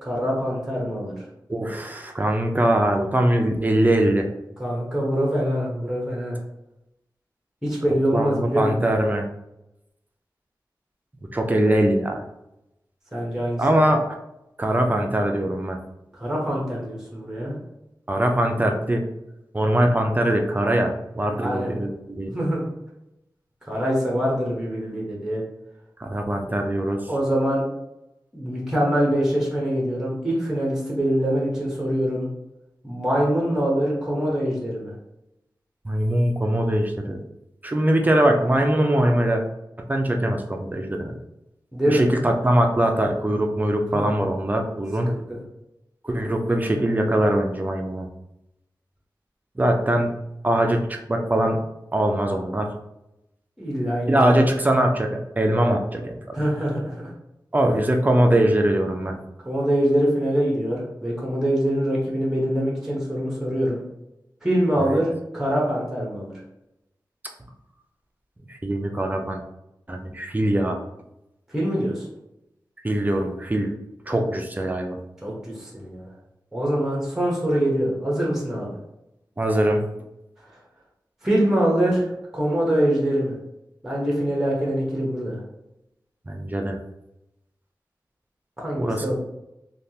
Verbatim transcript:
Kara Panter mi alır? Of kanka tam elli elli. Kanka bura fena, bura fena. Hiç belli olmaz. Mı Panter mi? Bu çok elli elli ya. Sence hangisi? Ama Kara Panter diyorum ben. Kara Panter diyorsun buraya. Kara Panter değil. Normal Panter değil. Kara ya. Vardır bir Karaysa vardır bir bildiği dedi. Kara Panter diyoruz. O zaman mükemmel bir eşleşmene gidiyorum. İlk finalisti belirlemen için soruyorum. Maymun mu alır, Komodo ejderi mi? Maymun, Komodo ejderi. Şimdi bir kere bak, maymunu muaymeler. Zaten çökemez Komodo ejderi. Bir şekil taklamakla atar. Kuyruk muyruk falan var onda. Uzun. Kuyrukla bir şekil yakalar bence maymunu. Zaten ağaca çıkmak falan olmaz onlar. İlla bir de ağaca çıksa ne yapacak? Elma mı atacak? O yüzden Komodo ejderi diyorum ben. Komodo ejderi finale gidiyor ve Komodo ejderinin rakibini belirlemek için sorumu soruyorum. Fil mi alır, evet. Kara Panter mi alır? Fil mi, Kara Panter? Yani fil ya. Fil mi diyorsun? Fil diyorum. Fil. Çok cüsseli hayvan. Çok cüsseli ya. O zaman son soru geliyor. Hazır mısın abi? Hazırım. Fil mi alır, Komodo ejderi mi? Bence finale hak eden ikili burada. Bence de. Hangisi? Burası.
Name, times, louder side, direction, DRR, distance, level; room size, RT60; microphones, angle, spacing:
voice 1, 0.0-1.1 4.6-6.4 7.6-8.8 13.1-13.8 16.2-17.6 21.3-21.7 22.3-22.6 23.7-25.4 27.1-27.6 28.3-32.3 32.8-34.9 41.7-42.1 43.9-44.0 45.1-45.4 53.6-54.3 56.3-57.1 59.5-63.8 64.4-66.3 71.5-72.0 75.2-76.1 76.5-78.7 81.2-83.4 83.8-85.4 88.6-89.2, equal, 5° right, -4 dB, 0.9 m, -24 dB
voice 2, 1.5-4.3 8.1-9.3 11.3-12.2 13.6-14.0 14.6-15.8 18.1-19.0 19.5-22.3 26.0-27.1 35.8-37.2 37.6-39.4 39.8-41.1 41.9-45.1 46.0-48.1 49.6-50.1 50.4-51.6 51.9-52.7 54.1-56.4 57.5-59.2 64.8-65.0 68.5-69.4 69.9-70.8 72.8-73.7 74.1-75.0 79.4-79.8 86.3-86.8 88.8-89.2, right 1 dB, 20° right, 3 dB, 0.5 m, -22 dB
3.2 x 2.3 x 2.8 m, 0.87 s
wide cardioid pair, 70°, 8 cm